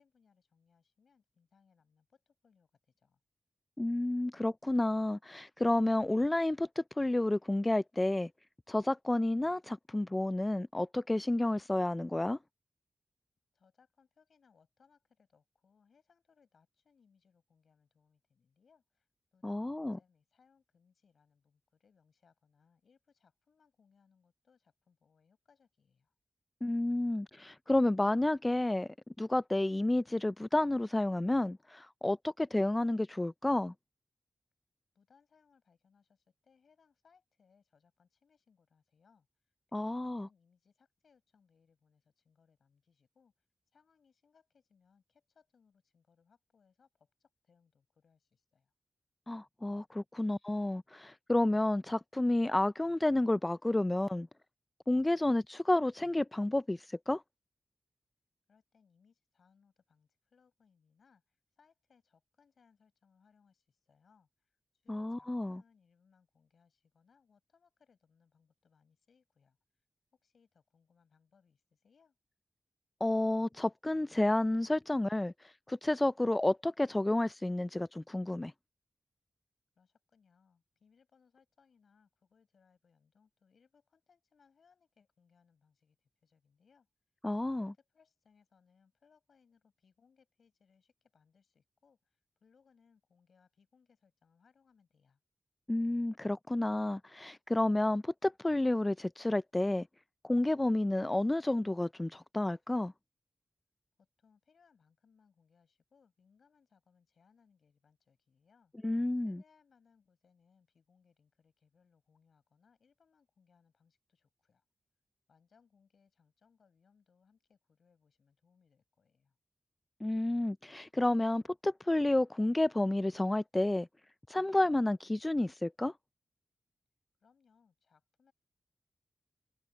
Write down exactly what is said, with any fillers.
핵심 분야를 정리하시면 인상에 남는 포트폴리오가 되죠. 음, 그렇구나. 그러면 온라인 포트폴리오를 공개할 때 저작권이나 작품 보호는 어떻게 신경을 써야 하는 거야? 저작권 표기나 워터마크를 넣고 해상도를 낮춘 이미지로 공개하면 도움이 되는데요. 또 아. 문제 및 사용 금지라는 문구를 명시하거나 일부 작품만 공유하는 것도 작품 보호에 효과적이에요. 음, 그러면 만약에 누가 내 이미지를 무단으로 사용하면 어떻게 대응하는 게 좋을까? 무단 사용을 발견하셨을 때 해당 사이트에 저작권 침해 신고를 하세요. 아, 필요하다면 이미지 삭제 요청 메일을 보내서 증거를 남기시고 상황이 심각해지면 캡처 등으로 증거를 확보해서 법적 대응도 고려할 수 있어요. 아, 아, 그렇구나. 그러면 작품이 악용되는 걸 막으려면 공개 전에 추가로 챙길 방법이 있을까? 그럴 땐 이미지 다운로드 방지 플러그인이나 사이트의 접근 제한 설정을 활용할 수 있어요. 주요 아. 작품은 일부만 공개하시거나 워터마크를 넣는 방법도 많이 쓰이고요. 혹시 더 궁금한 방법이 있으세요? 어, 접근 제한 설정을 구체적으로 어떻게 적용할 수 있는지가 좀 궁금해. 그러셨군요. 비밀번호 설정이나 구글 드라이브 연동 또 일부 콘텐츠만 회원에게 공개하는 방식이 대표적인데요. 아, 워드프레스 등에서는 플러그인으로 비공개 페이지를 쉽게 만들 수 있고, 블로그는 공개와 비공개 설정을 활용하면 돼요. 음, 그렇구나. 그러면 포트폴리오를 제출할 때 공개 범위는 어느 정도가 좀 적당할까? 보통 필요한 만큼만 공개하시고, 민감한 작업은 제한하는 게 일반적이에요. 음, 신뢰할 만한 곳에는 비공개 링크를 개별로 공유하거나 일부만 공개하는 방식도 좋고요. 완전 공개의 장점과 위험도 함께 고려해 보시면 도움이 될 거예요. 음, 그러면 포트폴리오 공개 범위를 정할 때 참고할 만한 기준이 있을까? 그럼요. 작품의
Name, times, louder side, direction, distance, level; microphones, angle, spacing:
voice 1, 0.0-3.2 13.5-26.1 34.9-39.3 39.8-43.3 43.7-48.7 58.5-64.6 64.8-69.6 70.1-72.2 79.8-86.9 87.6-95.2 104.0-108.7 109.2-114.6 115.3-119.4 127.2-128.3, left 6 dB, 85° left, 5.8 m, -70 dB
voice 2, 3.8-8.3 8.7-12.4 19.4-20.0 26.6-33.7 39.7-40.3 49.3-54.3 54.9-57.2 64.9-65.6 73.0-78.5 87.2-87.7 95.7-99.9 100.2-102.9 108.8-109.4 120.0-123.9 124.3-125.9, left 1 dB, 20° left, 0.3 m, -30 dB
cardioid pair, 70°, 0 cm